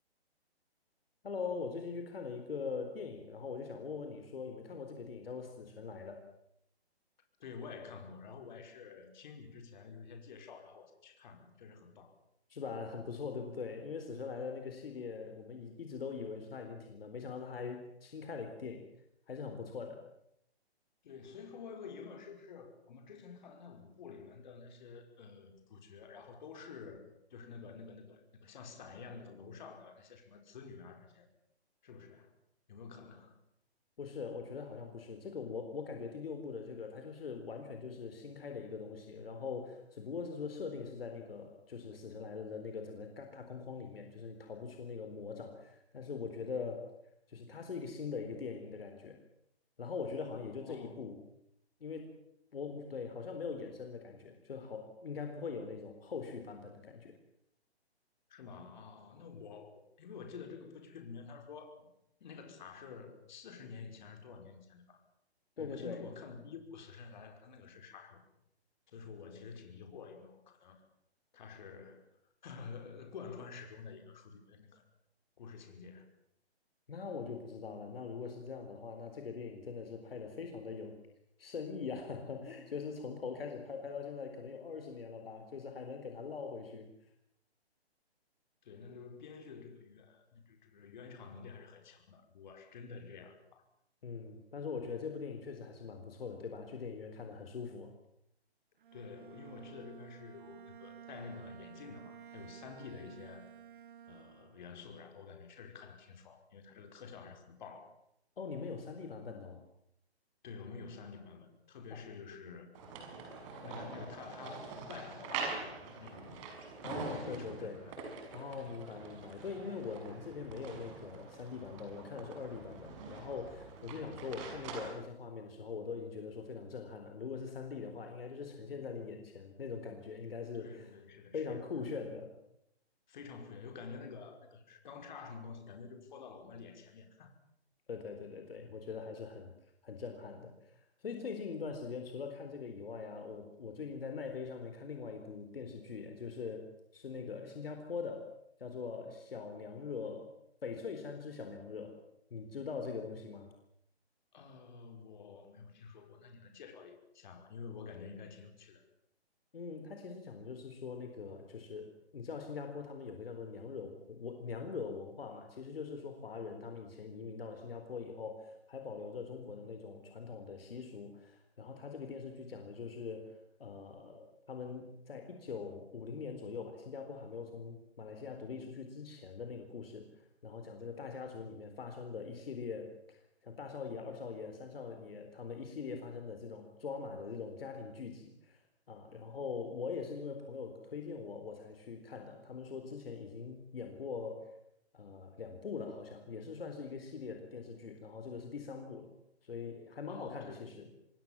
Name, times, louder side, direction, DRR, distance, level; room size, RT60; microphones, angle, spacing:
voice 1, 1.2-6.2 12.5-18.9 19.3-20.0 34.0-46.9 47.3-49.2 49.8-51.2 51.8-52.2 52.5-57.2 65.6-66.1 76.9-81.0 81.4-86.9 94.0-97.9 108.4-109.6 111.9-112.0 116.8-117.8 118.3-130.9 131.3-132.3 137.9-139.5 139.8-146.7 146.9-148.3 148.6-150.3 150.6-152.0 152.3-153.5 159.5-161.9 162.1-180.0 180.4-188.6 188.9-194.6 194.9-199.1 199.4-200.9, left 5 dB, 60° left, 5 dB, 4.2 m, -42 dB
voice 2, 7.4-12.1 21.0-31.3 31.8-32.3 32.7-33.4 50.6-51.0 58.3-61.9 62.2-65.0 65.6-68.2 68.9-70.8 71.3-72.1 72.4-74.8 75.4-76.1 88.6-93.6 98.9-103.4 104.1-107.9 110.4-112.7 113.6-116.4 117.2-118.0 130.5-131.6 133.1-137.3 154.3-158.8 200.1-200.9, left 5 dB, 45° left, 5 dB, 5.3 m, -49 dB
Bowed string instrument, 98.8-104.9, right 9 dB, 50° right, 2.1 m, -53 dB
sound 1, 112.8-124.9, right 4 dB, 30° right, 6.1 m, -45 dB
26.0 x 23.0 x 7.5 m, 0.76 s
hypercardioid pair, 150°, 33 cm